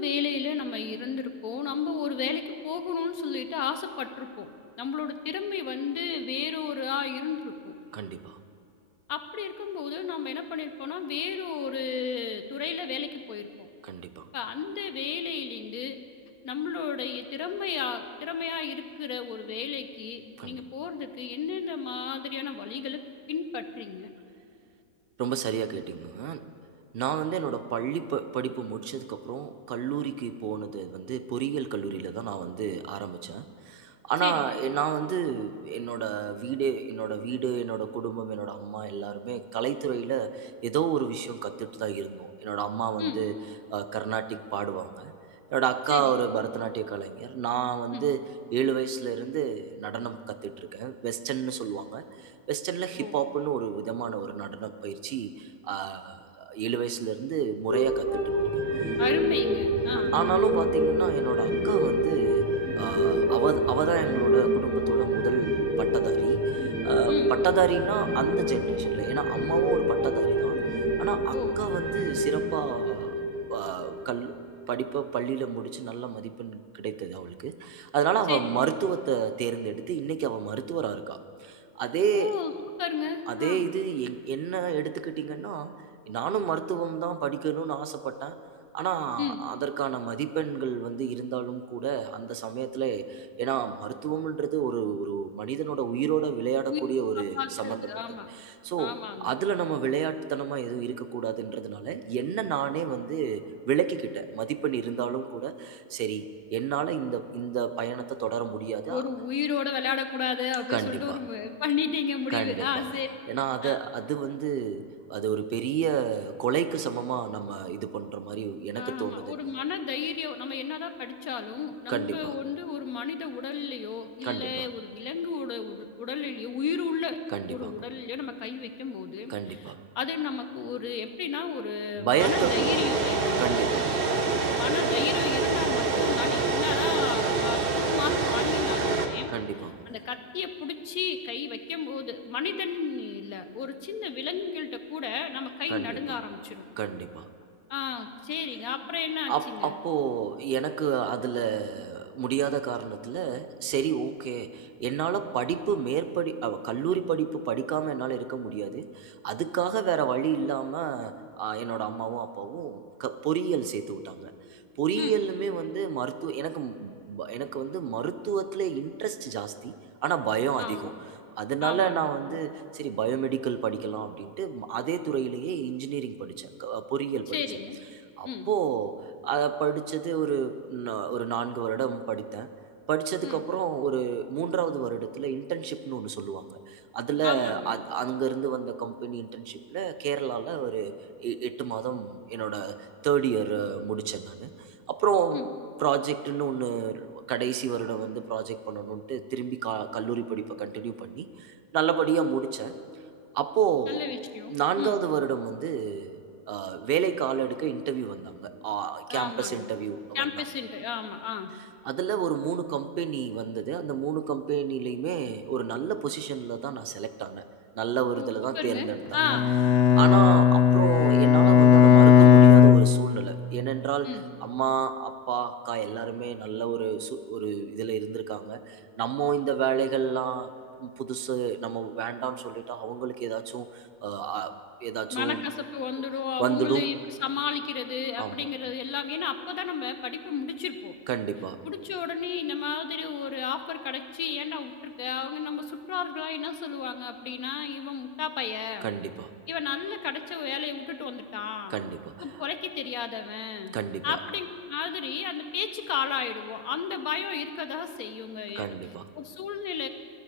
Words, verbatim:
வேலையில நம்ம இருந்திருப்போம். நம்ம ஒரு வேலைக்கு போகணும்னு சொல்லிட்டு ஆசைப்பட்டுருப்போம். நம்மளோட திறமை வந்து வேறொரா இருந்திருக்கும். கண்டிப்பா. அப்படி இருக்கும்போது நம்ம என்ன பண்ணியிருப்போம்னா, வேறு ஒரு துறையில வேலைக்கு போயிருப்போம். கண்டிப்பா. இப்ப அந்த வேலையிலேருந்து நம்மளுடைய திறமையா திறமையா இருக்கிற ஒரு வேலைக்கு நீங்க கண்டிப்பா. போறதுக்கு என்னென்ன மாதிரியான வழிகள பின்பற்றீங்க? ரொம்ப சரியா கேட்டீங்க. நான் வந்து என்னோட பள்ளி ப படிப்பு முடிச்சதுக்கப்புறம் கல்லூரிக்கு போனது வந்து பொறியியல் கல்லூரியில தான் நான் வந்து ஆரம்பிச்சேன். ஆனா, சரிங்க. நான் வந்து என்னோட வீடே என்னோட வீடு, என்னோட குடும்பம், என்னோட அம்மா எல்லாருமே கலைத்துறையில ஏதோ ஒரு விஷயம் கத்துட்டு தான் இருந்தோம். என்னோட அம்மா வந்து ம். அ கர்நாடிக் பாடுவாங்க. என்னோட அக்கா சரி. ஒரு பரதநாட்டிய கலைஞர். நான் வந்து ம். ஏழு வயசுல இருந்து நடனம் கத்துட்ருக்கேன். வெஸ்டர்ன்னு சொல்லுவாங்க. வெஸ்டர்ன்ல ஓ! ஹிப்ஹாப்ன்னு ஒரு விதமான ஒரு நடன பயிற்சி அ ஏழு வயசுலேருந்து முறையா கத்துட்டு இருக்கேன். அருமைங்க. ஆ. ஆனாலும் பார்த்தீங்கன்னா, என்னோட அக்கா வந்து அ அவ அவ தான் எங்களோட குடும்பத்தோட முதல் பட்டதாரி. அ ம். பட்டதாரின்னா அந்த ஜெனரேஷன்ல. ஏன்னா அம்மாவும் ஒரு பட்டதாரி தான். ஆனா ஓ! அக்கா வந்து சிறப்பா அ கல் படிப்ப பள்ளியில முடிச்சு நல்ல மதிப்பெண் கிடைத்தது அவளுக்கு. அதனால அவ சரிங்க. மருத்துவத்த தேர்ந்தெடுத்து இன்னைக்கு அவ மருத்துவரா இருக்கா. அதே ஓ! சூப்பருங்க. ஆ. அதே இது என் என்ன எடுத்துக்கிட்டீங்கன்னா, நானும் மருத்துவம் தான் படிக்கணும்னு ஆசைப்பட்டேன். ஆனா, ம். அதற்கான மதிப்பெண்கள் வந்து இருந்தாலும் கூட, அந்த சமயத்தில ஏன்னா மருத்துவம்ன்றது ஒரு ஒரு மனிதனோட உயிரோட விளையாடக்கூடிய உயிரோட ஒரு பார்க்குறது. சம்மந்தப்பட்டது. ஆமா. ஸோ, ஆமாங்க. அதில நம்ம விளையாட்டுத்தனமா எதுவும் இருக்கக்கூடாதுன்றதுனால, என்ன நானே வந்து விலக்கிக்கிட்டேன். மதிப்பெண் இருந்தாலும் கூட, சரி என்னால இந்த இந்த பயணத்த தொடர முடியாது. ஒரு உயிரோட விளையாடக்கூடாது அப்படின்னு சொல்லிட்டு கண்டிப்பா. ஒரு மு பண்ணிட்டீங்க முடிவு. ஆ கண்டிப்பா. சரி. ஏன்னா, அத ஆ. அது வந்து அது ஒரு பெரிய கொலைக்கு சமமா நம்ம இது பண்ற மாரி எனக்கு ஆமா. தோணுது. ஒரு மன தைரியம் நம்ம என்னதான் படிச்சாலும், நம்ப கண்டிப்பா, வந்து ஒரு மனித உடல்லயோ, இல்ல கண்டிப்பா, ஒரு விலங்குவோட உட உடல்லயோ, உயிர் உள்ள ஒரு கண்டிப்பா, உடல்லயோ நம்ம கை வைக்கும்போது, கண்டிப்பா. அது நமக்கு ஒரு எப்படின்னா, ஒரு மன பயத்த தைரியம் வேணும். கண்டிப்பா, மன தைரியம் இருந்தா மட்டும் தான் நீ என்னதான் அ சுத்தமான பாணியினாலுமே, கண்டிப்பா, அந்த கத்திய புடிச்சு கை வைக்கும்போது, மனிதன் இல்ல, ஒரு சின்ன விலங்குகள்ட்ட கூட நம்ம கை நடுங்க கண்டிப்பா, ஆரம்பிச்சுரும். கண்டிப்பா. ஆ சரிங்க. அப்புறம் என்ன அப் ஆச்சுங்க? அப்போ எனக்கு அதுல முடியாத காரணத்தில, சரி ஓகே. என்னால படிப்பு மேற்படி அவ கல்லூரி படிப்பு படிக்காம என்னால இருக்க முடியாது. அதுக்காக வேற வழி இல்லாம அ என்னோட அம்மாவும், அப்பாவும் க பொறியியல் சேர்த்து விட்டாங்க. ம். பொறியியலுமே வந்து மருத்துவ எனக்கு ப எனக்கு வந்து மருத்துவத்தில இன்ட்ரெஸ்ட் ஜாஸ்தி. ஆனா பயம் ஆமா. அதிகம். அதனால ஆமாங்க. நான் வந்து சரி பயோமெடிக்கல் படிக்கலாம் அப்டின்ட்டு அதே துறையிலேயே இன்ஜினியரிங் படிச்சேன். க பொறியியல் படிச்சேன். சரிங்க. ம். அப்போ அத படிச்சது ஒரு ந ஒரு நான்கு வருடம் படித்தேன். ம். படிச்சதுக்கப்புறம் ஒரு மூன்றாவது வருடத்தில இன்டர்ன்ஷிப்ன்னு ஒண்ணு சொல்லுவாங்க. அதில ஆமாங்க. அ அங்கருந்து வந்த கம்பெனி இன்டர்ன்ஷிப்ல கேரளால ஒரு எ எட்டு மாதம் என்னோட மூன்றாவது இயர் முடிச்சேன் நானு. அப்புறம் ம். ப்ராஜெக்ட்ன்னு ஒண்ணு கடைசி வருடம் வந்து ப்ராஜெக்ட் பண்ணணுன்ட்டு திரும்பி க கல்லூரி படிப்ப கன்டின்யூ பண்ணி நல்லபடியா முடிச்சேன். அப்போ நல்ல விஷயம். ம். நான்காவது வருடம் வந்து அ வேலைக்கு ஆள் எடுக்க இன்டர்வியூ வந்தாங்க. ஆ கேம்பஸ் ஆமாங்க. இன்டர்வியூ வந்தாங்க. கேம்பஸ் இன்டர் ஆமா. ஆ. அதில ஒரு மூன்று கம்பெனி வந்தது. அந்த மூன்று கம்பெனிலயுமே ஒரு நல்ல பொசிஷன்ல தான் நான் செலக்ட் ஆனேன். நல்ல ஒரு ஓ! இதில தான் சூப்பருங்க. ஆ. தேர்ந்தெடுத்தாங்க. ஆனா, அப்புறம் என்னால வந்து அத மறுக்க முடியாத ஒரு சூழ்நிலை. ஏனென்றால், ம். அம்மா, அப்பா, அக்கா எல்லாருமே நல்ல ஒரு சு ஒரு இதில இருந்திருக்காங்க. நம்ம இந்த வேலைகள்லாம் புதுசு நம்ம வேண்டான்னு சொல்லிட்டா, அவங்களுக்கு ஏதாச்சும் அ அ ஏதாச்சும் மனக்கசப்பு வந்துடும். அவங்கள வந்துடும். எப்படி சமாளிக்கிறது ஆமா. அப்படிங்கிறது எல்லாமே ஏன்னா அப்பதான் நம்ம படிப்பு முடிச்சிருப்போம். கண்டிப்பா, முடிச்ச உடனே இந்த மாதிரி ஒரு ஆஃபர் கிடைச்சு ஏன்டா விட்டுருக்க? அவங்க நம்ம சுற்றார்கள்லாம் என்ன சொல்லுவாங்க அப்படின்னா, "இவன் முட்டா பையன். கண்டிப்பா, இவன் நல்ல கிடைச்ச வேலைய விட்டுட்டு வந்துட்டான். கண்டிப்பா, இவன் பொழைக்க தெரியாதவன்." கண்டிப்பா, அப்படிங்கிற மாதிரி அந்த பேச்சுக்கு ஆளாயிடுவோம். அந்த பயம் இருக்க தான் செய்யுங்க. கண்டிப்பா. ஒரு சூழ்நிலை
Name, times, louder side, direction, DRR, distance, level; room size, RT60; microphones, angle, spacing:
voice 1, 0.0-7.7 9.1-13.7 14.3-16.0 16.4-23.0 23.3-24.1 34.2-34.6 43.0-43.2 45.9-46.2 47.9-48.0 53.0-53.2 59.0-60.1 67.1-67.4 71.3-71.6 78.3-78.7 82.1-82.5 82.8-83.7 89.2-89.4 96.7-96.8 97.1-98.3 98.8-99.4 108.9-113.1 113.4-113.8 118.7-127.2 127.5-133.3 134.4-139.3 139.9-146.7 147.7-149.8 165.0-165.2 170.6-170.9 171.6-172.4 177.3-177.8 178.2-178.5 183.2-183.4 187.2-187.7 195.3-195.5 203.9-205.0 209.1-209.7 210.1-211.5 218.1-218.3 218.5-219.5 224.0-224.2 235.1-240.9 241.6-248.9 249.5-251.8 252.2-253.8 254.0-258.8 259.2-259.9, left 7 dB, 70° left, 10 dB, 1.3 m, -33 dB
voice 2, 7.9-8.4 13.8-14.3 20.4-20.6 25.2-26.5 26.9-43.3 43.7-45.1 45.5-58.5 58.8-58.9 60.1-70.6 71.0-73.1 73.5-74.4 74.7-82.4 83.3-88.4 88.7-97.9 98.3-99.0 99.2-109.0 110.7-111.2 112.3-112.8 113.3-119.4 121.9-122.4 124.2-124.7 127.3-127.8 129.3-129.8 132.0-132.8 133.4-133.9 139.3-139.9 145.7-146.2 146.8-147.3 149.3-169.7 170.0-170.9 171.4-177.4 178.2-182.5 182.9-190.9 191.2-192.8 193.0-194.5 194.9-195.4 195.8-202.7 203.3-204.1 204.5-206.2 206.5-210.3 211.8-217.4 217.8-219.0 219.3-219.4 220.0-224.1 224.4-230.5 230.8-234.6 234.8-235.4 236.4-237.0 238.2-238.5 241.1-241.6 248.8-249.3 251.7-252.4 253.7-254.2 258.6-259.1, right 8 dB, 75° right, 12 dB, 0.5 m, -30 dB
sound 1, 57.7-74.5 74.8-74.9, right 1 dB, 60° right, 3.7 m, -26 dB
sound 2, 132.2-139.1, right 3 dB, 40° right, 1.0 m, -26 dB
Bowed string instrument, 219.2-223.6, left 8 dB, 85° left, 0.5 m, -17 dB
16.0 x 12.5 x 4.8 m, 2.7 s
omnidirectional pair, 1.6 m